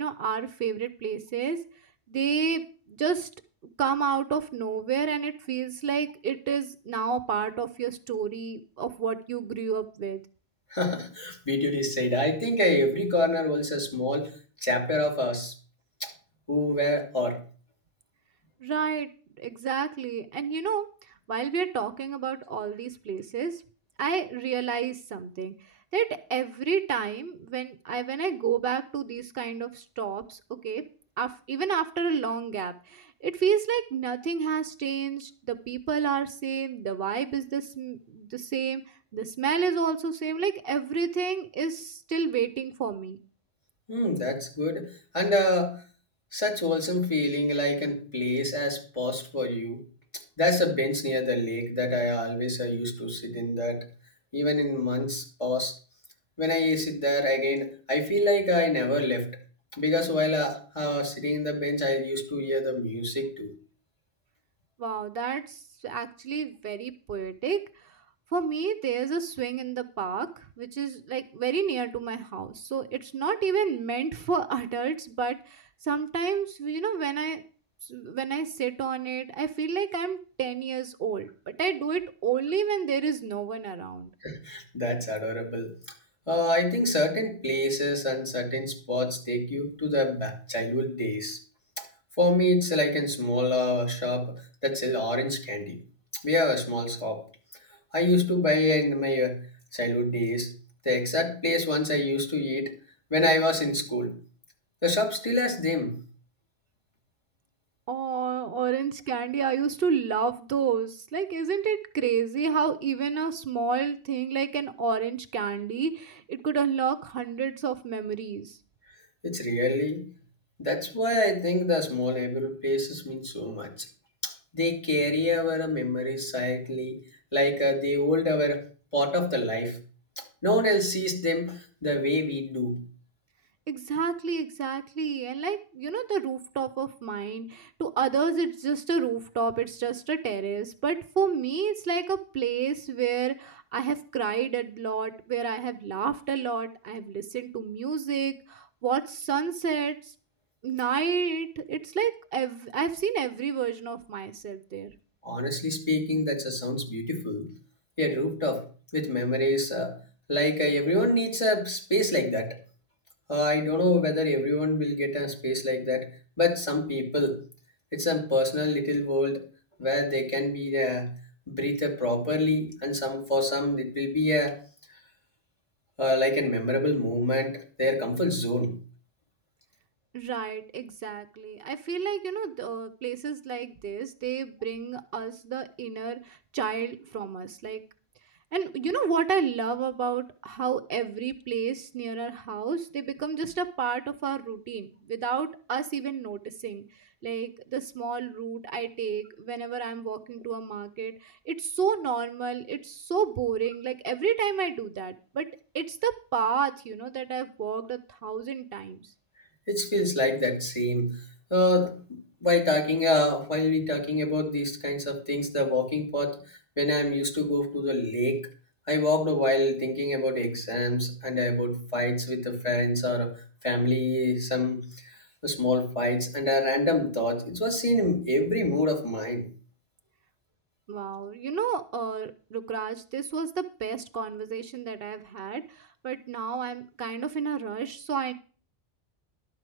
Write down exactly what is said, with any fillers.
know our favorite places, they just come out of nowhere, and it feels like it is now a part of your story of what you grew up with. Beautifully said. I think uh, every corner was a small chapter of us who were or. Right, exactly. And you know, while we are talking about all these places, I realize something, that every time when I when I go back to these kind of stops, okay, af- even after a long gap, it feels like nothing has changed. The people are same, the vibe is the sm- the same, the smell is also same. Like everything is still waiting for me. Hmm, that's good. And uh, such wholesome feeling like a place as paused for you. That's a bench near the lake that I always uh, used to sit in that. Even in months past, when I sit there again, I feel like I never left. Because while uh, uh, sitting in the bench, I used to hear the music too. Wow, that's actually very poetic. For me, there's a swing in the park which is like very near to my house. So it's not even meant for adults, but sometimes you know when I when I sit on it, I feel like I'm ten years old, but I do it only when there is no one around. That's adorable. Uh, I think certain places and certain spots take you to the back childhood days. For me, it's like a small uh, shop that sells orange candy. We have a small shop. I used to buy in my uh, childhood days. The exact place once I used to eat when I was in school. The shop still has them. Oh, orange candy. I used to love those. Like, isn't it crazy how even a small thing like an orange candy, it could unlock hundreds of memories? It's really that's why I think the small neighborhood places mean so much. They carry our memories silently, like uh, they hold our part of the life. No one else sees them the way we do. Exactly, exactly. And like, you know, the rooftop of mine, to others, it's just a rooftop, it's just a terrace. But for me, it's like a place where I have cried a lot, where I have laughed a lot, I have listened to music, watched sunsets, night. It's like I've, I've seen every version of myself there. Honestly speaking, that just sounds beautiful. A rooftop with memories, uh, like uh, everyone needs a space like that. Uh, I don't know whether everyone will get a space like that, but some people, it's a personal little world where they can be uh, breathe properly, and some for some it will be a uh, like a memorable moment, their comfort zone. Right, exactly. I feel like, you know, the places like this, they bring us the inner child from us. Like, and you know what I love about how every place near our house, they become just a part of our routine without us even noticing. Like the small route I take whenever I'm walking to a market, it's so normal, it's so boring. Like every time I do that, but it's the path, you know, that I've walked a thousand times. It feels like that same. Uh, by talking, uh, while we talking about these kinds of things, the walking path. When I'm used to go to the lake, I walked a while thinking about exams and about fights with the friends or family, some small fights and a random thoughts. It was seen in every mood of mine. Wow, you know, uh, Rukraj, this was the best conversation that I've had, but now I'm kind of in a rush, so I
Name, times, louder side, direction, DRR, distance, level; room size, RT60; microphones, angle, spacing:
voice 1, 0.0-1.6 2.1-3.3 3.8-10.2 18.6-19.1 19.4-20.9 21.3-23.6 24.0-30.8 31.2-43.2 64.8-68.0 68.3-77.4 77.8-84.1 107.9-118.6 133.7-150.1 150.6-154.9 180.1-187.8 188.5-205.5 205.7-209.1 230.9-238.3, right 7 dB, 65° right, 11 dB, 0.8 m, -30 dB
voice 2, 10.7-14.3 14.6-15.5 16.0-16.1 16.5-17.4 43.9-45.8 46.3-49.8 50.4-53.8 54.3-55.8 56.4-59.3 59.7-63.5 84.2-85.7 86.3-91.4 91.8-91.9 92.2-94.4 94.6-95.8 96.2-97.2 97.9-99.4 99.7-100.5 100.8-102.7 103.1-104.1 104.8-106.0 119.2-120.1 120.6-123.9 124.2-127.0 127.3-128.6 128.9-129.8 130.2-132.8 155.2-157.5 158.0-158.7 158.9-159.9 160.3-162.6 163.3-166.1 166.4-167.4 167.9-169.4 169.8-171.1 171.5-174.6 176.0-178.8 209.7-211.2 211.5-216.3 216.8-218.4 218.9-223.3 223.6-224.8 225.4-229.5, left 1 dB, 30° left, 0 dB, 2.2 m, -26 dB
11.5 x 4.8 x 7.5 m, 0.39 s
omnidirectional pair, 1.1 m